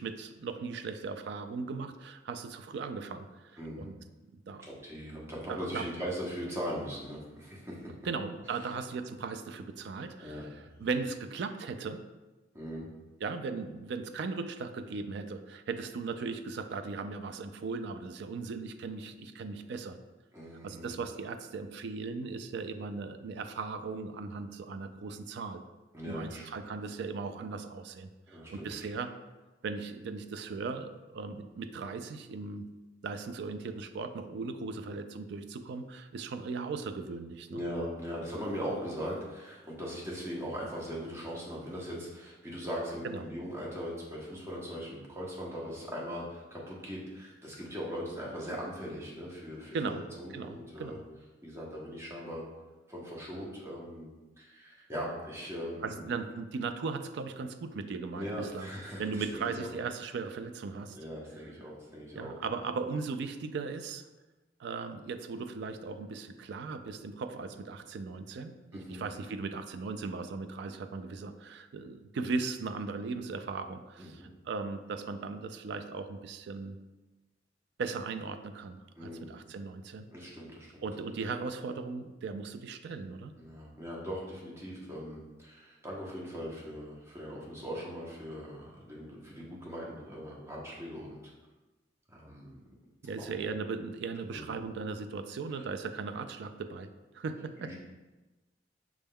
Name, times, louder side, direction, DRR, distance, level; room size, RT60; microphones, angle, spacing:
voice 1, 0.0-3.9 4.3-4.7 5.5-5.8 8.0-12.0 13.2-20.0 20.6-25.6 26.0-29.1 29.6-32.6 33.0-37.6 43.0-43.3 49.7-50.0 50.3-51.0 55.8-58.7 59.0-61.0 62.1-64.0 64.6-76.8 77.8-80.1 80.8-83.3 93.0-96.9 97.1-97.7, right 4 dB, 65° right, 9 dB, 0.3 m, -38 dB
voice 2, 3.6-3.9 4.6-7.9 10.2-10.9 12.5-12.9 20.3-20.9 25.9-26.4 28.3-28.8 37.5-51.0 51.4-52.4 52.9-54.1 54.4-56.1 58.1-59.7 60.9-62.4 68.7-69.0 74.0-74.3 79.0-79.3 80.1-80.8 83.4-91.3 92.1-92.6 93.2-93.3 94.3-94.5 95.5-95.6 97.6-97.7, equal, 15° right, -4 dB, 0.9 m, -40 dB
6.1 x 3.5 x 2.2 m, 1.1 s
head